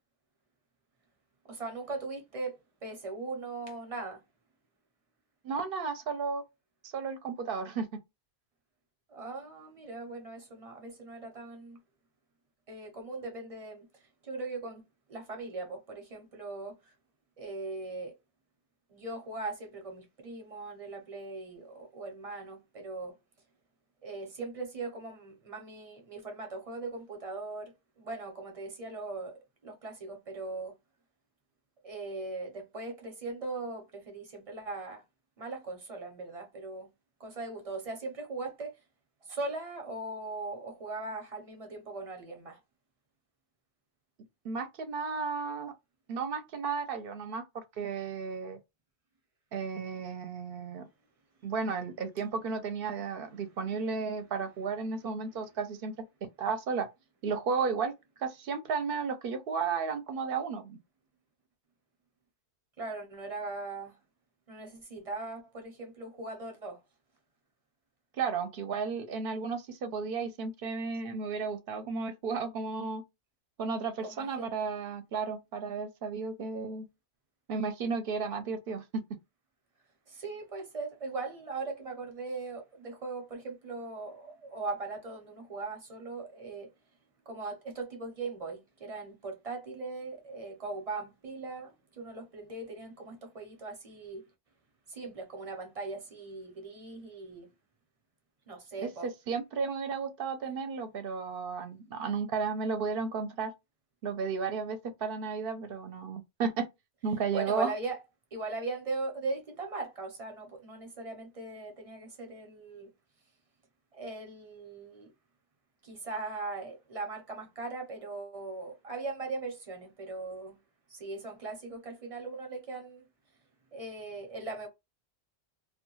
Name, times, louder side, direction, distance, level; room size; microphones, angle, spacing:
voice 1, 1.4-4.2 9.1-11.8 12.7-14.8 15.1-16.9 17.4-18.1 18.9-23.1 24.0-30.7 31.8-35.0 35.4-36.9 37.2-38.8 39.2-42.6 62.8-64.0 64.5-66.8 74.0-74.5 80.1-86.7 87.3-94.2 94.9-97.5 98.5-99.1 107.3-108.0 108.3-112.9 113.9-115.1 115.8-120.6 120.9-123.0 123.7-124.7, right 3 dB, 40° right, 0.7 m, -39 dB
voice 2, 5.4-6.4 6.8-7.9 44.4-45.7 46.1-48.6 49.5-50.8 51.4-55.9 56.4-56.9 57.2-57.9 58.2-60.8 68.2-73.0 73.6-76.9 77.5-78.8 99.0-103.5 104.0-106.7 107.0-107.7, right 5 dB, 65° right, 0.7 m, -33 dB
2.3 x 2.3 x 3.0 m
omnidirectional pair, 1.1 m